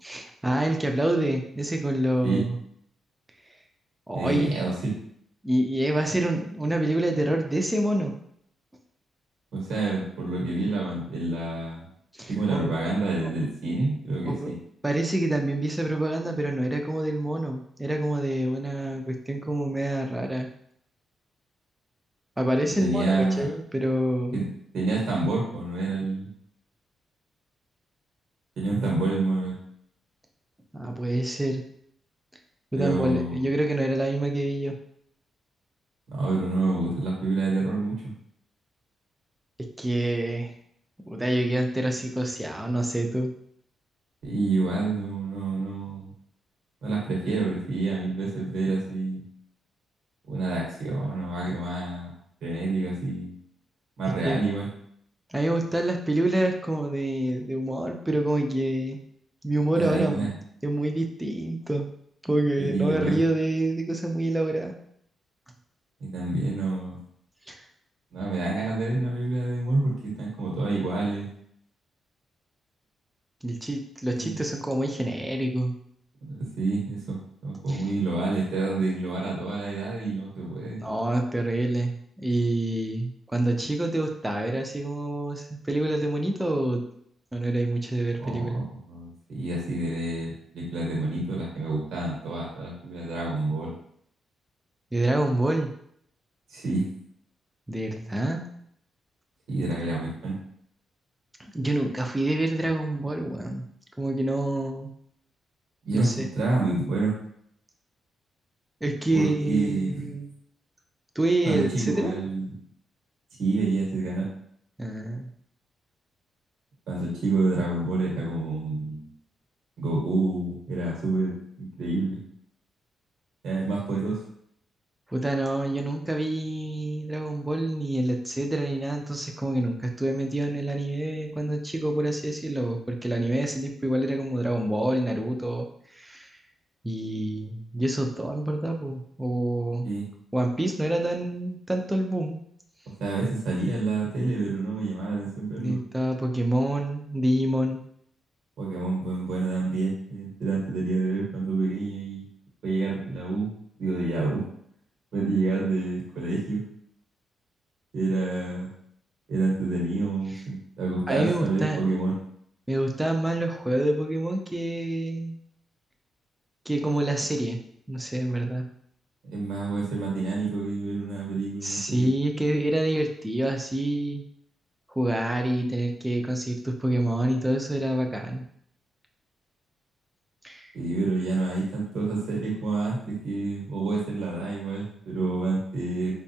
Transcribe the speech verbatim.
Ah, el que aplaude, ese con Sí, los... eh, Hoy. así. Y, y va a ser un- una película de terror de ese mono. O sea, por lo que vi en la, pan- en la, así como la Oh, propaganda de- del cine, creo que oh, sí. parece que también vi esa propaganda, pero no era como del mono, era como de una cuestión como media rara. Aparece el mono, Tenía, ¿cachai? Pero que tenía el tambor, pues no era el, tenía un tambor el mono, ah, puede ser. Puta, en vol- pero yo creo que no era la misma que vi yo. no, pero no me gustan las películas de terror mucho. Es que, puta, yo quedo entero psicoseado, no sé tú. Y igual no, no, no, no las prefiero, preferiría mil veces ver así una de acción o algo más frenético, así, más Es que real igual. a mí me gustan las películas como de, de humor, pero como que mi humor Ya, ahora alguna, es muy distinto. Como sí, que no me igual. río de, de cosas muy elaboradas. Y también no, no me dan ganas de ver una película de humor porque están como todas iguales. Y el chis- los Sí, chistes son como muy genéricos. sí, eso, son como muy globales, tratan de englobar a toda la edad y no se puede. No, es terrible. ¿Y cuando chico te gustaba ver así como esas películas de monito o o no erais mucho de ver películas? O sí, así de ver películas de monitos, las que me gustaban todas, todas las películas de Dragon Ball. ¿De Dragon Ball? Sí, ¿De verdad? sí, era, era muy fan. Yo nunca fui de ver Dragon Ball, weón. Como que no, Yo no lo sé. encontraba muy bueno Es porque que tú cuando chico etcétera. igual sí veía ese canal. Ah, Cuando chico Dragon Ball era como un Goku, era súper increíble, era el más poderoso. puta, no, yo nunca vi Dragon Ball ni el etcétera ni nada, entonces como que nunca estuve metido en el anime cuando chico, por así decirlo, porque el anime de ese tiempo igual era como Dragon Ball, Naruto y, y esos dos, en verdad, po. O Sí, One Piece no era tan tanto el boom. o sea, a veces salía en la tele, pero no me llamaba la atención Y verlo. estaba Pokémon, Digimon. Pokémon fue bueno también, eh, era entretenido de ver cuando pequeño y después llegar de la U, digo de la U, después de llegar del colegio, era, era entretenido sen- A mí me acostarse a ver gusta, Pokémon. me gustaban más los juegos de Pokémon que, que como la serie, no sé, en verdad. Es más, puede ser más dinámico que ver una película, una serie. Sí, es que era divertido así jugar y tener que conseguir tus Pokémon y todo eso era bacán. Sí, pero ya no hay tantas series como antes, que, o puede ser la edad igual, pero antes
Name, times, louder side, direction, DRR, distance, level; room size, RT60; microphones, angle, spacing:
voice 1, 0.0-2.6 4.1-4.5 5.4-8.1 12.1-12.7 13.2-13.3 14.2-14.5 14.8-20.5 22.4-24.4 28.7-29.0 30.7-31.6 32.7-34.8 39.8-40.5 41.0-43.3 54.2-54.4 55.3-59.0 59.4-61.9 62.2-64.7 67.5-67.6 73.4-75.8 77.7-77.9 80.8-86.8 87.3-88.6 94.9-95.7 97.7-98.4 101.5-103.6 104.0-104.9 105.9-106.3 108.8-110.3 111.2-112.2 114.8-115.3 125.1-135.7 135.9-136.3 136.8-139.9 140.3-142.4 145.6-147.8 161.1-161.9 162.7-165.4 166.7-167.6 167.9-168.7 171.6-174.2 174.9-178.4 180.4-180.7, right 1 dB, 10° right, 3 dB, 0.4 m, -27 dB
voice 2, 4.1-4.9 9.5-11.9 12.3-14.6 22.7-23.5 24.3-24.4 24.7-26.3 28.6-29.6 32.7-33.4 36.1-38.0 44.2-46.1 46.8-49.2 50.3-52.1 52.4-53.3 54.0-54.7 59.7-60.3 62.6-63.2 66.0-67.0 68.1-71.3 74.1-74.4 76.2-80.8 88.2-93.7 96.5-96.9 99.5-100.4 105.8-107.2 109.1-110.1 111.4-112.5 113.4-114.3 116.9-119.0 119.8-122.2 123.4-124.2 139.8-140.0 143.0-145.8 148.6-152.3 152.6-153.5 153.8-154.4 155.1-156.6 157.9-158.7 159.3-162.1 169.2-172.1 180.7-186.1, right 3 dB, 75° right, -3 dB, 1.1 m, -28 dB
4.0 x 2.3 x 2.7 m, 0.69 s
cardioid pair, 140°, 0 cm